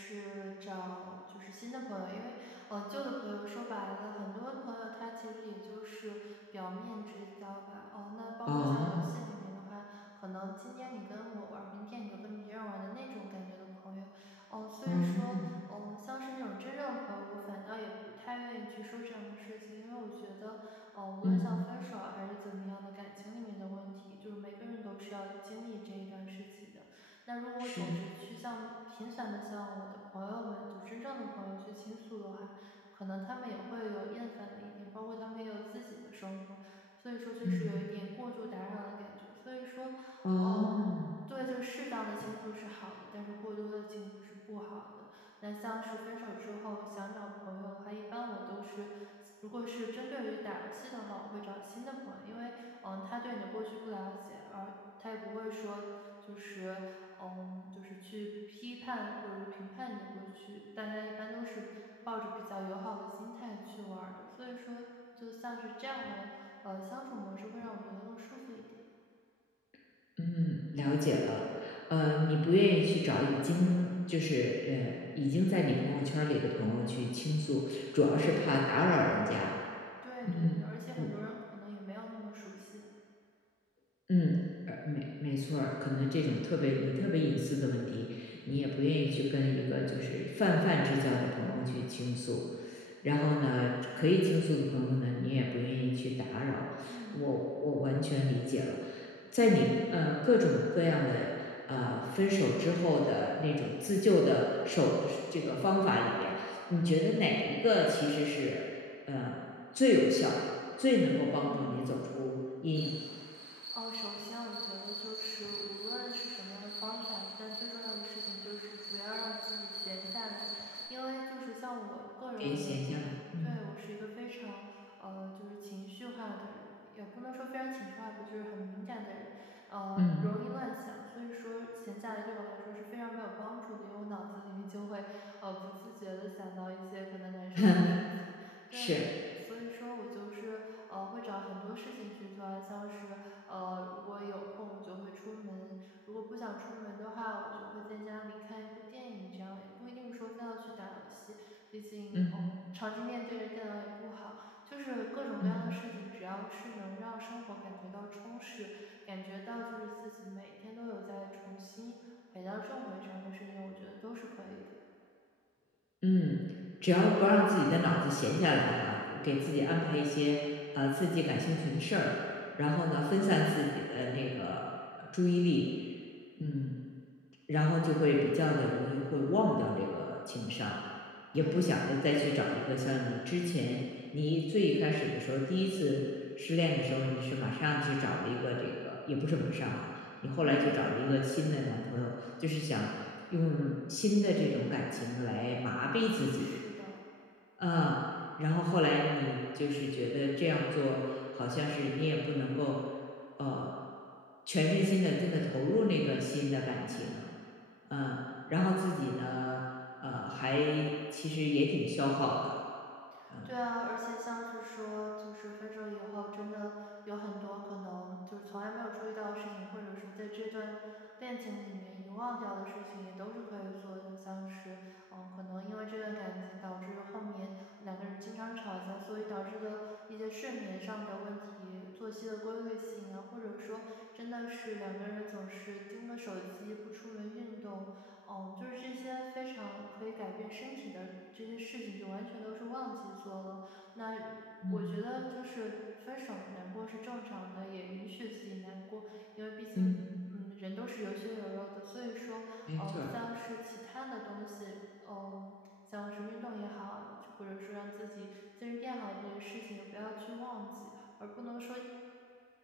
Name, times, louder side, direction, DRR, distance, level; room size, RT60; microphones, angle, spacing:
voice 1, 0.0-40.9 41.3-49.1 49.4-54.7 55.0-64.9 65.2-68.6 78.1-78.6 80.0-82.9 96.9-97.2 111.5-111.8 113.4-137.9 138.4-139.0 139.4-164.6 173.2-173.6 181.4-181.7 190.4-190.9 196.4-197.0 206.8-207.3 213.1-244.4 244.7-245.8 246.1-250.0 250.3-254.8 255.0-255.5 255.9-261.8, equal, 5° right, -5 dB, 0.9 m, -44 dB
voice 2, 8.5-9.1 14.9-15.5 21.2-21.5 27.6-28.0 37.4-37.7 40.2-41.1 70.2-79.6 80.2-80.6 81.0-81.1 84.1-84.4 84.7-108.8 109.1-109.4 109.7-110.4 110.8-113.2 122.4-123.5 130.0-130.3 137.5-137.9 138.7-139.0 152.1-152.4 155.4-155.6 166.0-166.4 166.8-174.7 175.0-176.0 176.4-176.7 177.5-180.8 181.3-183.9 184.1-192.9 193.3-196.5 197.6-198.0 198.4-202.8 203.4-203.7 204.5-207.2 207.9-208.2 208.5-209.6 210.0-212.5 213.3-213.5 244.6-244.9 249.8-250.0 252.7-253.1, left 2 dB, 35° left, -1 dB, 0.4 m, -31 dB
sound 1, 112.7-120.8, right 1 dB, 50° right, 1.0 m, -43 dB
7.5 x 3.3 x 5.7 m, 2.4 s
head